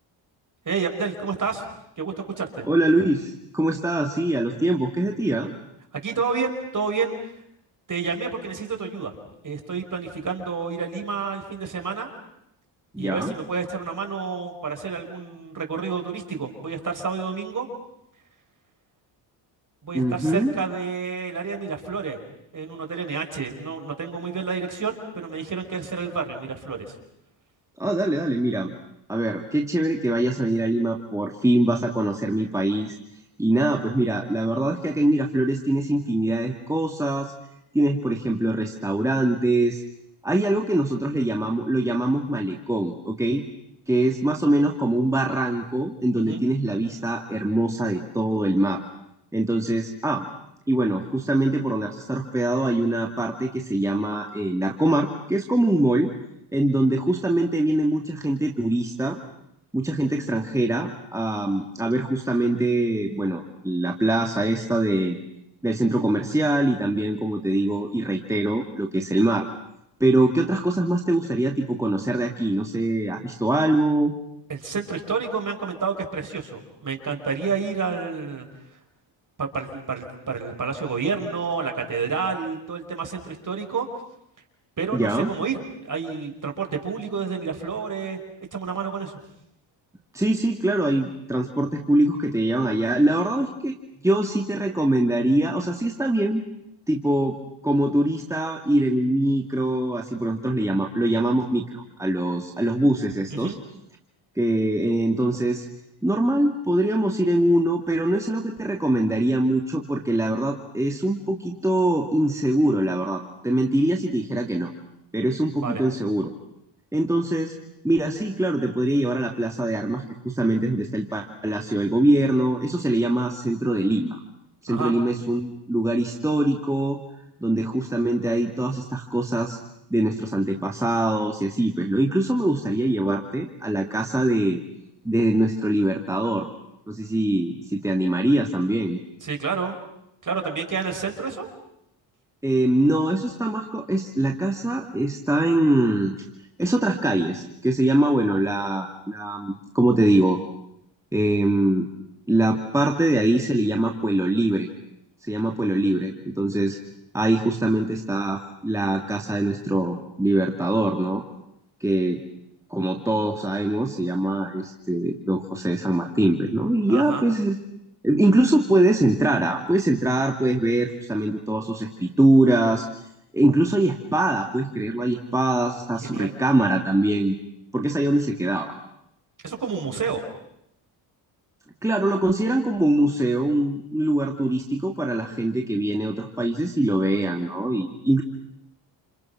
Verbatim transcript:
Hey, Abdel, ¿cómo estás? Qué gusto escucharte. Hola Luis, ¿cómo estás? Sí, a los tiempos, ¿qué es de ti, ah? Aquí todo bien, todo bien. Te llamé porque necesito tu ayuda. Estoy planificando ir a Lima el fin de semana y a ver si Ya, me puedes echar una mano para hacer algún recorrido turístico. Voy a estar sábado y domingo. Voy a estar ujú. cerca del área de Miraflores, en un hotel N H. No, no tengo muy bien la dirección, pero me dijeron que ese era el barrio, Miraflores. Ah, dale, dale, mira. A ver, qué chévere que vayas a venir a Lima, por fin vas a conocer mi país. Y nada, pues mira, la verdad es que acá en Miraflores tienes infinidad de cosas, tienes, por ejemplo, restaurantes. Hay algo que nosotros le llamamos, lo llamamos malecón, ¿ok? Que es más o menos como un barranco en donde Ujú. tienes la vista hermosa de todo el mar. Entonces, ah, y bueno, justamente por donde vas a estar hospedado hay una parte que se llama eh, Larcomar, que es como un mall en donde justamente viene mucha gente turista, mucha gente extranjera a, a ver justamente, bueno, la plaza esta de, del centro comercial y también, como te digo y reitero, lo que es el mar. Pero, ¿qué otras cosas más te gustaría, tipo, conocer de aquí? No sé, ¿has visto algo? El centro histórico me han comentado que es precioso. Me encantaría ir al, pa- pa- pa- para el Palacio de Gobierno, la catedral, todo el tema centro histórico, pero no sé ¿Ya? cómo ir. Hay transporte público desde Miraflores, échame una mano con eso. Sí, sí, claro, hay transportes públicos que te llevan allá. La verdad es que yo sí te recomendaría, o sea, sí está bien, tipo, como turista, ir en el micro, así por nosotros le llama, lo llamamos micro, a los, a los buses Ujú. estos, que eh, entonces, normal, podríamos ir en uno, pero no es algo que te recomendaría mucho porque la verdad es un poquito inseguro, la verdad. Te mentiría si te dijera que no, pero es un poquito Vale. inseguro. Entonces, mira, sí, claro, te podría llevar a la Plaza de Armas, que justamente es donde está el Palacio del Gobierno. Eso se le llama Centro de Lima. Centro de Ajá. Lima es un lugar histórico donde justamente hay todas estas cosas de nuestros antepasados y así, pues, ¿no? Incluso me gustaría llevarte a la casa de, de nuestro libertador. No sé si, si te animarías también. Sí, claro. Claro, ¿también queda en el centro eso? Eh, no, eso está más... co- Es, la casa está en... Es otras calles, que se llama, bueno, la... la ¿cómo te digo? Em, la parte de ahí se le llama Pueblo Libre. Se llama Pueblo Libre. Entonces, ahí justamente está la casa de nuestro libertador, ¿no? Que, como todos sabemos, se llama este, Don José de San Martín, pues, ¿no? Y ya, pues... Ajá. Incluso puedes entrar, ¿ah? Puedes entrar, puedes ver justamente todas sus escrituras, e incluso hay espadas, puedes creerlo, hay espadas, está Qué su bien. recámara también, porque es ahí donde se quedaba. Eso es como un museo. Claro, lo consideran como un museo, un, un lugar turístico para la gente que viene de otros países y lo vean, ¿no? Y,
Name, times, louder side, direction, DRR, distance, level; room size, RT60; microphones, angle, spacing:
voice 1, 0.6-1.6 2.0-2.7 5.9-7.3 7.9-9.1 9.4-12.1 13.0-17.7 19.8-22.2 22.5-26.9 46.1-46.4 74.5-78.5 79.4-83.9 84.8-88.2 88.5-89.2 103.3-103.6 115.6-115.8 124.7-124.9 139.2-139.7 140.2-141.5 166.9-167.2 176.0-176.3 179.4-180.2, right 5 dB, 40° right, 4 dB, 6.1 m, -29 dB
voice 2, 2.6-5.5 12.9-13.3 19.9-20.5 27.8-28.7 29.1-32.9 33.4-37.3 37.7-39.8 40.2-43.4 43.9-48.8 49.3-50.3 50.7-56.1 56.5-59.2 59.7-65.2 65.6-69.5 70.0-74.1 84.9-85.3 90.1-93.8 94.0-96.4 96.9-97.4 97.6-103.5 104.4-105.6 106.0-114.7 115.1-116.3 116.9-117.5 117.8-124.2 124.6-127.0 127.4-129.6 129.9-134.6 135.0-136.5 136.9-139.0 142.4-146.2 146.6-150.4 151.1-151.9 152.3-154.7 155.3-156.8 157.1-161.2 161.8-162.2 162.7-167.6 168.0-172.9 173.3-177.4 177.7-178.7 181.8-188.2, right 1 dB, 5° right, 2 dB, 2.6 m, -23 dB
29.5 x 28.5 x 6.0 m, 0.79 s
cardioid pair, 80°, 49 cm